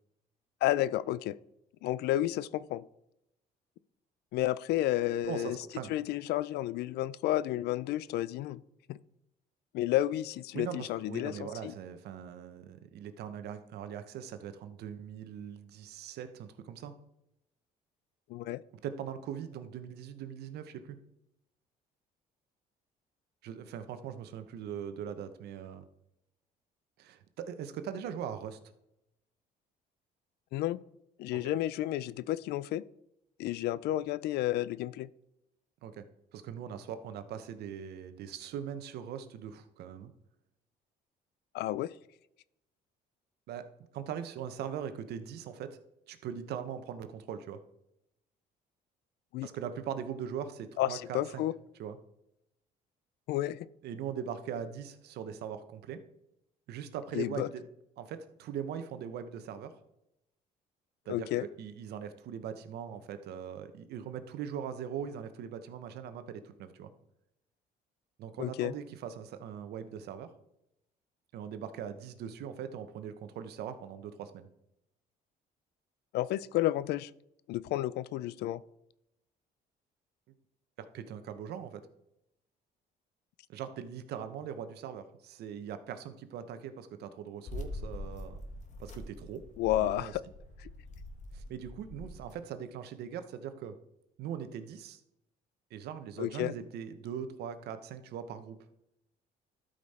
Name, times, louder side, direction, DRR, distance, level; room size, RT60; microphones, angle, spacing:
voice 1, 0.6-1.4 1.8-2.8 4.3-5.6 5.9-8.6 8.9-9.0 9.7-11.7 18.3-18.6 30.5-30.8 31.2-32.8 33.4-35.1 41.5-41.9 49.3-49.5 50.8-51.5 53.3-53.7 57.1-57.5 61.1-61.4 68.4-68.7 76.1-77.1 77.5-78.6 89.6-90.2 90.6-90.7 96.2-96.5, left 14 dB, 75° left, 19 dB, 0.4 m, -31 dB
voice 2, 5.3-5.9 10.5-16.9 18.8-21.0 23.4-25.9 27.0-28.6 31.3-31.4 35.8-36.1 36.3-40.1 43.5-43.6 43.9-45.8 46.1-47.6 49.4-51.4 51.8-52.0 53.8-56.0 56.7-57.6 58.0-59.7 61.0-66.9 68.2-70.3 71.3-74.5 80.8-81.8 83.5-88.4 88.8-89.4 89.8-90.1 91.3-93.7 94.2-95.0 95.7-98.6, right 8 dB, 75° right, 10 dB, 0.9 m, -41 dB
sound 1, 87.5-92.3, left 1 dB, 45° left, 1.4 m, -44 dB
12.5 x 5.2 x 4.2 m, 0.82 s
cardioid pair, 110°, 17 cm